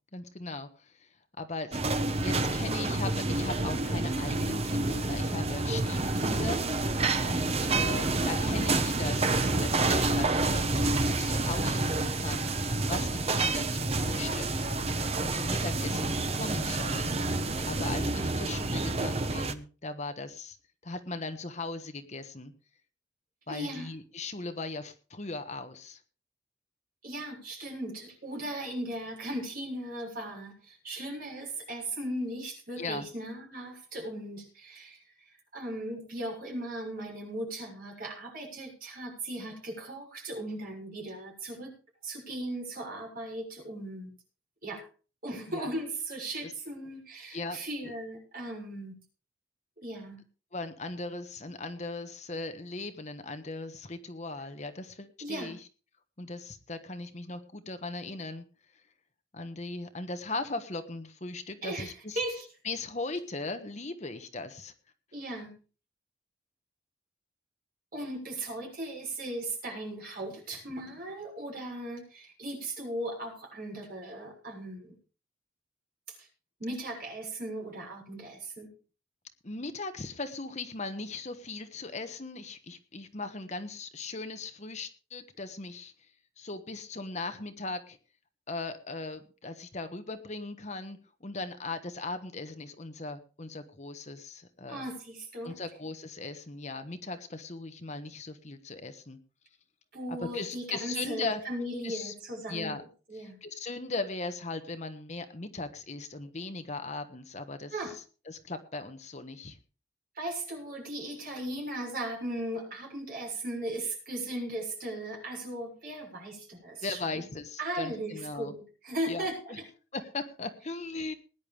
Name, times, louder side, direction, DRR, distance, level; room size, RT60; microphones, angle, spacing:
voice 1, 0.1-1.1 1.4-1.8 2.2-6.9 7.2-12.5 12.9-14.5 15.2-17.2 17.6-20.6 20.8-22.5 23.5-26.0 32.8-33.1 45.5-45.7 46.4-46.5 47.3-47.6 47.8-47.9 50.5-55.7 56.2-58.4 59.3-62.2 62.6-64.7 79.4-85.9 86.4-88.0 88.5-94.9 95.4-99.2 100.1-101.4 101.8-102.1 102.5-102.8 103.1-109.6 116.8-118.5 119.1-119.6 119.9-121.1, left 3 dB, 40° left, 8 dB, 1.2 m, -38 dB
sound 1, 1.7-19.5, right 2 dB, 35° right, 0.9 m, -28 dB
voice 2, 23.5-23.9 27.0-41.7 42.0-44.1 44.6-44.9 45.2-49.0 49.8-50.2 55.2-55.5 61.6-62.5 65.1-65.6 67.9-74.9 76.6-78.7 94.7-95.6 99.9-102.8 103.1-103.4 107.7-107.9 110.2-117.3 117.6-119.6, right 1 dB, 50° right, 0 dB, 6.4 m, -37 dB
19.5 x 10.5 x 3.4 m, 0.35 s
head